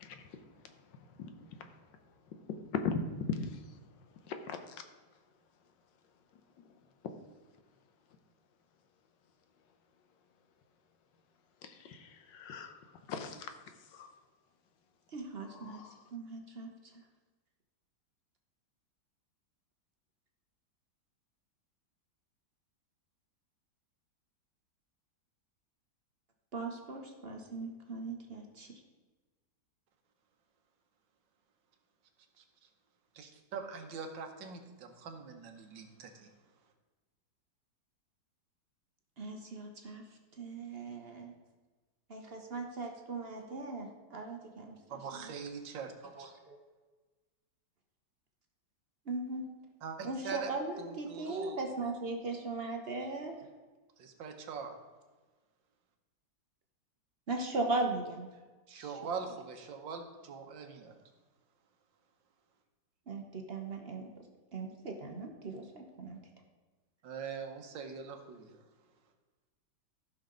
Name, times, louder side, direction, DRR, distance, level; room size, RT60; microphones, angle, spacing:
voice 1, 2.8-3.5 4.3-4.8 11.7-12.8 13.1-13.5 13.9-14.1 15.6-16.0, left 4 dB, 75° left, 7 dB, 1.5 m, -38 dB
voice 2, 15.1-15.8 16.1-16.7 26.5-28.7 39.2-40.0 40.4-41.3 42.1-45.3 46.2-46.6 49.1-49.5 50.0-53.4 57.3-58.3 58.7-58.9 63.1-64.3 64.5-66.2, right 3 dB, 45° right, 3 dB, 0.8 m, -38 dB
voice 3, 33.2-36.3 44.9-46.3 49.8-51.6 54.0-54.8 58.7-61.0 67.0-68.6, right 5 dB, 85° right, 5 dB, 1.7 m, -43 dB
14.5 x 5.9 x 3.8 m, 1.3 s
omnidirectional pair, 2.0 m